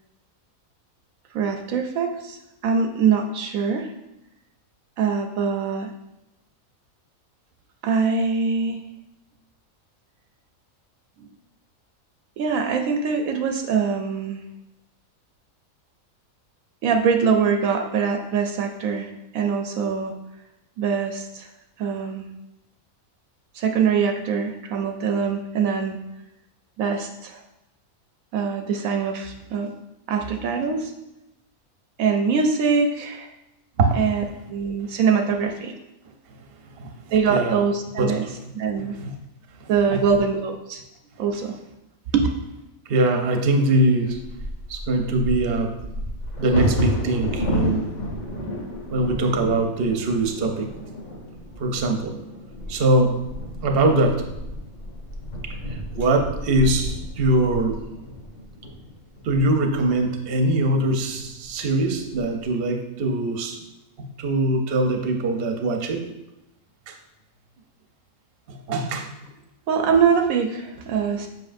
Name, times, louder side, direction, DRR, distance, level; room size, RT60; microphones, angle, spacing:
voice 1, 1.3-3.9 5.0-5.9 7.8-8.8 11.2-11.3 12.4-14.4 16.8-20.2 20.8-21.5 21.8-22.3 23.5-26.0 26.8-27.4 28.3-29.7 30.1-30.9 32.0-33.3 34.0-34.2 34.5-35.7 37.1-38.2 38.5-38.9 39.7-40.8 41.2-41.6 42.1-42.3 69.7-71.3, right 6 dB, 75° right, 4 dB, 1.0 m, -23 dB
voice 2, 36.8-37.6 38.0-38.4 38.8-39.1 39.6-40.0 42.9-44.2 44.7-45.7 46.4-47.9 48.9-50.7 51.6-52.2 52.7-53.2 53.6-54.3 55.4-57.8 59.2-63.6 64.0-66.0 66.9-67.0 68.5-69.1, right 2 dB, 50° right, 3 dB, 0.9 m, -22 dB
Bird vocalization bird call bird song / Wind / Thunder, 44.1-60.0 60.6-60.7 61.1-61.5 61.9-62.4, equal, 80° left, 2.6 m, -31 dB
7.5 x 5.5 x 2.5 m, 0.90 s
omnidirectional pair, 1.5 m